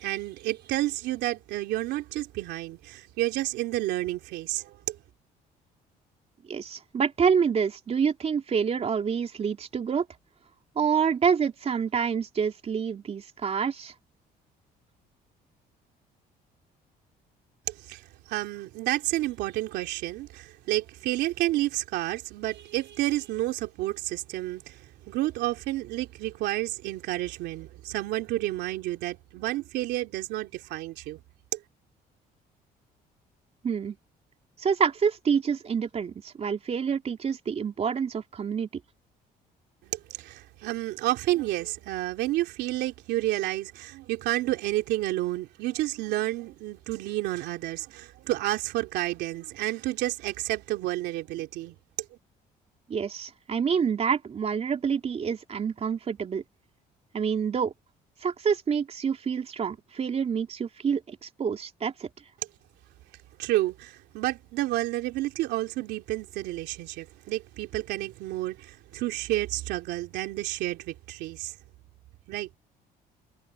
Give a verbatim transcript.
and it tells you that uh, you're not just behind, you're just in the learning phase. Yes. But tell me this, do you think failure always leads to growth? Or does it sometimes just leave these scars? Um, that's an important question. Like, failure can leave scars, but if there is no support system, growth often like requires encouragement, someone to remind you that one failure does not define you. Hmm. So, success teaches independence, while failure teaches the importance of community. Um, often, yes. Uh, when you feel like you realize you can't do anything alone, you just learn to lean on others, to ask for guidance, and to just accept the vulnerability. Yes, I mean that vulnerability is uncomfortable. I mean, though, success makes you feel strong, failure makes you feel exposed. That's it. True. But the vulnerability also deepens the relationship. Like, people connect more through shared struggle than the shared victories. Right?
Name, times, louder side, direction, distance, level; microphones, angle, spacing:
voice 1, 0.0-5.0 17.7-31.2 31.5-31.6 39.8-51.7 63.4-71.5 72.3-72.5, right 16 dB, 85° right, 3.1 m, -30 dB
voice 2, 6.5-10.1 10.8-13.9 33.6-34.0 34.6-38.7 52.9-56.4 57.1-57.7 58.2-62.1, right 6 dB, 40° right, 3.7 m, -27 dB
cardioid pair, 110°, 17 cm